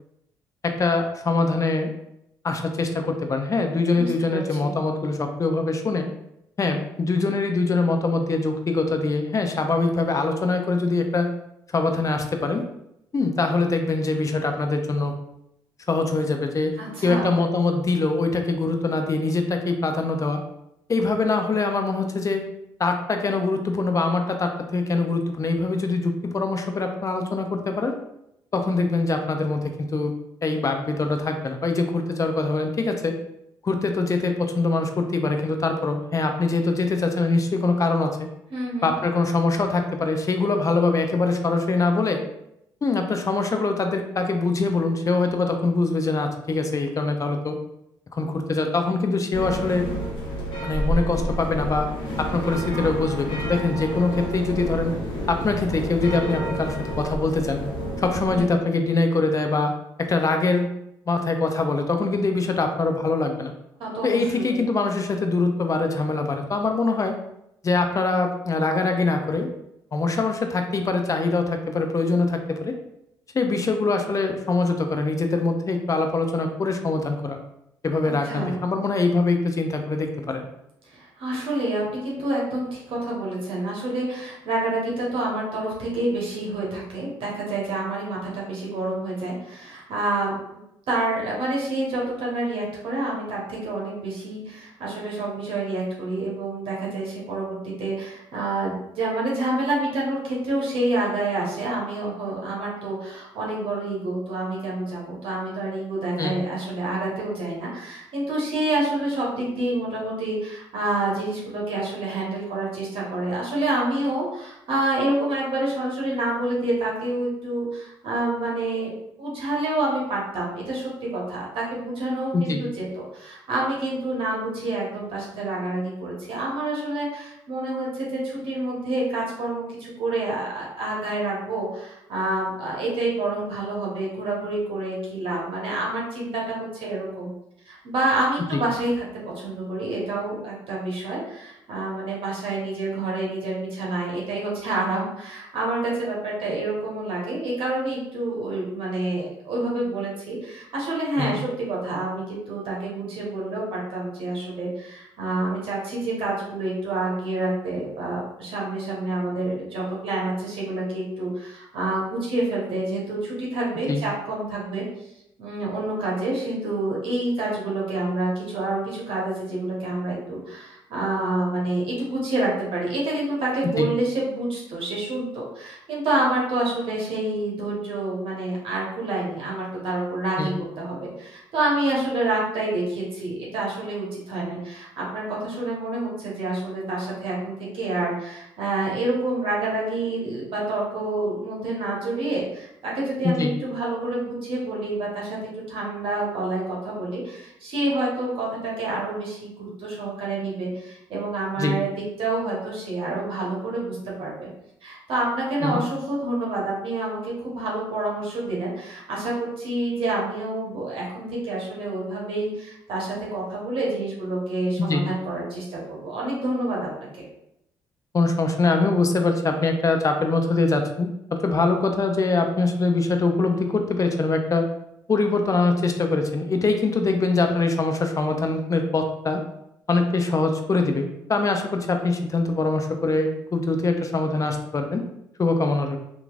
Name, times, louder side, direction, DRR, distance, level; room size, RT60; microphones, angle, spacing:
voice 1, 0.6-1.9 2.4-6.1 6.6-11.3 11.7-12.6 13.1-15.1 15.9-20.4 20.9-22.4 22.8-27.9 28.5-30.1 30.4-33.2 33.6-38.3 38.8-42.2 42.8-47.6 48.1-49.9 50.6-51.9 52.2-55.0 55.3-57.6 58.0-60.7 61.1-63.5 64.0-67.1 67.6-69.5 69.9-72.7 73.3-77.4 77.8-80.5 106.2-106.4 122.3-122.6 138.5-138.6 151.2-151.4 163.9-164.0 173.8-173.9 180.4-180.5 193.4-193.5 201.6-201.8 205.6-205.8 214.9-215.1 218.1-224.7 225.1-229.4 229.9-235.0 235.4-236.0, left 3 dB, 30° left, 5 dB, 0.5 m, -23 dB
voice 2, 3.9-4.7 16.8-17.4 38.5-38.9 58.3-58.5 63.8-64.6 78.0-78.5 80.8-90.4 90.9-118.9 119.2-137.3 137.6-139.0 139.3-164.8 165.4-180.5 180.8-195.4 195.7-201.9 202.2-204.5 204.8-217.2, right 2 dB, 60° right, -4 dB, 1.0 m, -28 dB
sound 1, 49.3-58.4, equal, 50° left, 0.9 m, -29 dB
2.9 x 2.5 x 2.3 m, 0.80 s
hypercardioid pair, 50°, 10 cm